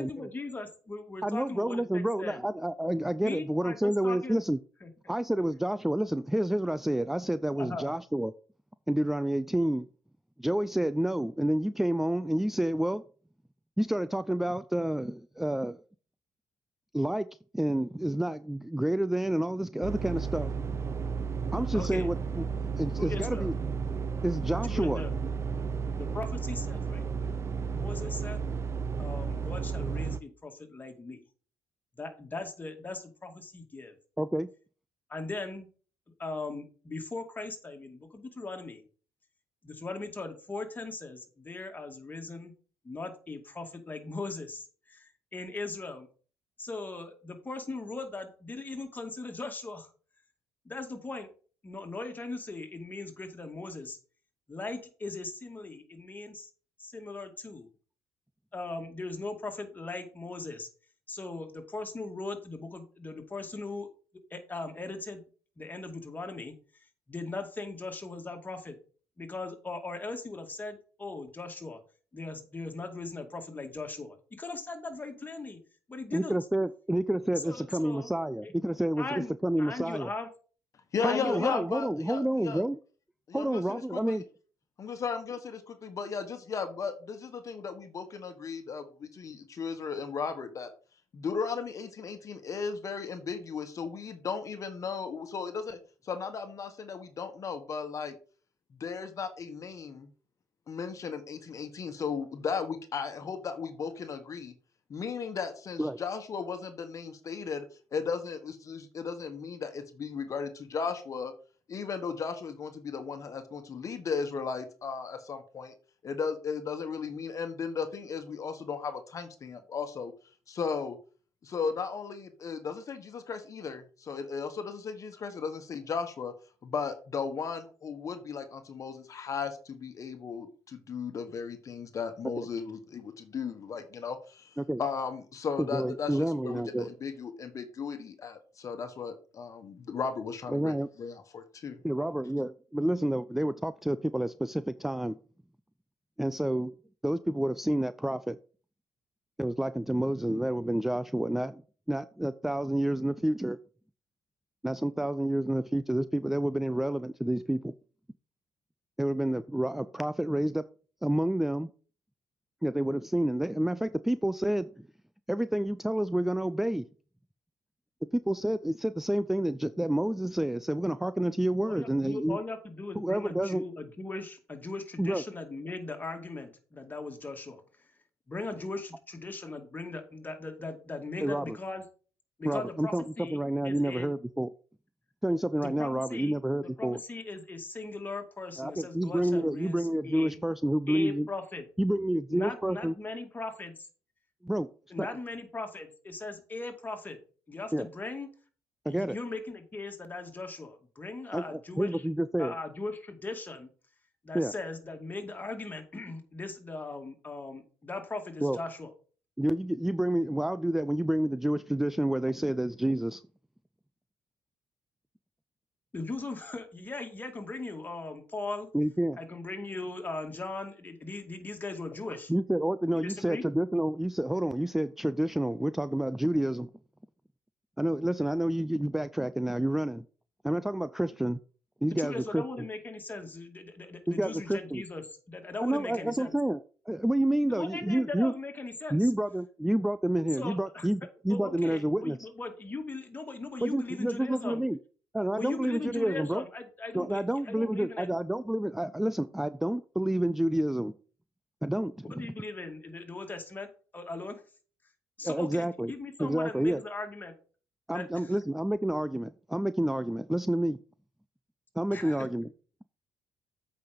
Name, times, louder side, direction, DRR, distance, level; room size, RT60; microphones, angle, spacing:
voice 1, 0.0-2.4 3.2-4.4 4.8-4.9 7.6-7.9 21.7-22.1 23.0-23.5 24.6-25.2 26.0-27.0 27.7-28.4 29.0-31.2 32.0-33.9 35.1-35.7 36.2-38.8 39.6-42.5 42.8-46.1 46.6-49.9 50.6-51.3 51.6-54.0 54.5-56.5 56.8-57.7 58.5-60.7 61.1-63.9 64.3-65.2 65.6-68.8 69.2-71.8 72.1-75.6 75.9-76.4 77.4-78.1 78.4-78.5 79.0-79.3 79.6-80.3 81.0-81.7 171.6-177.9 178.3-181.8 182.4-184.1 185.6-190.4 190.9-191.6 192.3-193.9 194.9-197.2 197.5-198.3 198.9-202.1 202.4-203.7 204.2-208.9 215.9-218.7 219.2-222.3 222.9-223.4 231.9-236.4 237.4-239.1 240.4-240.9 241.3-244.6 245.4-248.1 252.1-254.4 255.2-257.3 257.9-258.4 261.9-262.3, left 3 dB, 25° left, 4 dB, 2.2 m, -39 dB
voice 2, 1.2-4.6 5.1-8.3 8.9-9.9 10.4-13.0 13.8-15.8 16.9-17.3 17.5-20.5 21.5-22.4 22.8-23.5 24.2-25.0 34.2-34.5 76.1-80.1 81.0-82.8 83.3-84.2 105.8-106.0 134.6-134.8 135.6-136.9 140.5-140.9 141.8-145.2 146.2-146.7 147.0-148.4 149.4-151.6 151.9-153.6 154.6-157.7 159.0-160.6 161.0-161.7 162.6-164.9 165.3-166.9 168.1-172.4 173.0-173.6 175.0-175.2 181.2-181.6 182.4-184.5 185.2-187.0 188.6-191.3 191.8-192.9 194.4-194.7 195.0-195.1 197.7-197.9 198.9-199.1 201.3-202.5 204.3-204.5 208.4-208.6 209.4-213.2 218.7-219.2 222.3-226.7 227.8-230.0 230.4-231.4 231.8-232.4 234.1-234.8 235.6-236.6 236.9-238.3 238.9-242.2 243.6-244.8 245.1-246.4 246.9-250.9 251.6-252.3 255.2-255.9 256.2-256.8 257.9-260.8 261.8-262.5, right 1 dB, 5° right, 14 dB, 0.4 m, -29 dB
sound 1, 19.8-30.2, right 5 dB, 40° right, 0.7 m, -33 dB
voice 3, 80.9-82.6 83.3-84.2 84.8-90.7 91.1-95.8 96.0-98.1 98.7-100.1 100.7-104.5 104.9-107.6 107.9-111.3 111.7-115.7 116.0-120.1 120.5-121.0 121.4-126.3 126.6-142.1, left 5 dB, 45° left, 8 dB, 1.4 m, -36 dB
8.3 x 5.7 x 5.2 m, 0.39 s
supercardioid pair, 75°, 7 cm